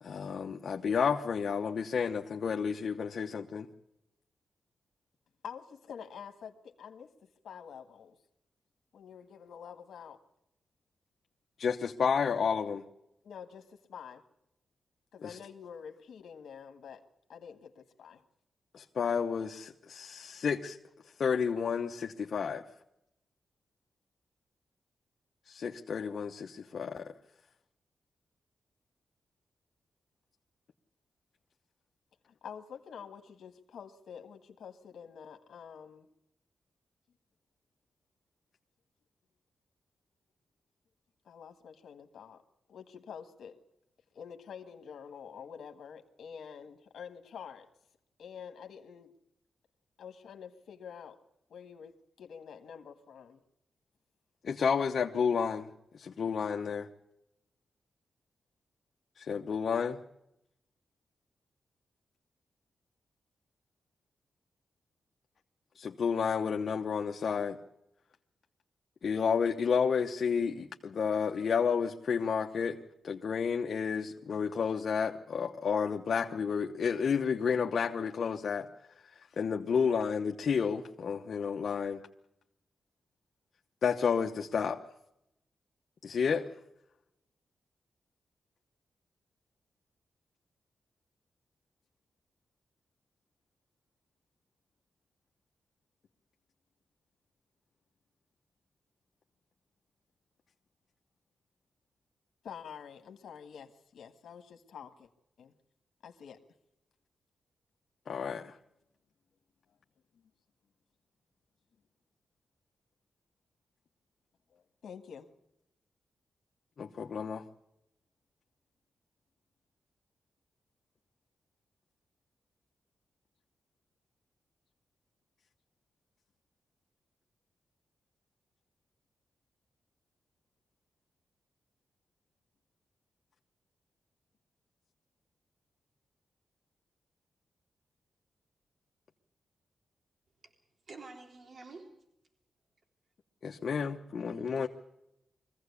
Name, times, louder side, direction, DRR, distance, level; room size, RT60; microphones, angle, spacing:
voice 1, 0.0-3.7 11.6-12.8 15.2-15.4 18.7-20.8 21.0-22.7 25.5-27.1 54.4-56.9 59.2-60.0 65.7-67.6 69.0-72.8 73.0-82.0 83.8-84.8 86.0-86.6 108.1-108.6 116.8-117.4 143.4-144.7, left 6 dB, 60° left, 3 dB, 1.0 m, -31 dB
voice 2, 5.4-8.2 8.9-10.2 13.2-14.2 15.1-17.0 17.3-18.2 32.4-36.1 41.2-42.4 42.7-43.6 44.1-47.7 48.2-49.1 50.0-51.2 51.5-53.4 102.4-105.1 105.4-105.5 106.0-106.4 114.5-115.3, left 7 dB, 90° left, 5 dB, 1.4 m, -47 dB
voice 3, 140.9-142.0 144.1-144.7, right 3 dB, 50° right, 4 dB, 3.6 m, -50 dB
23.0 x 15.5 x 8.3 m, 0.86 s
wide cardioid pair, 110°, 0 cm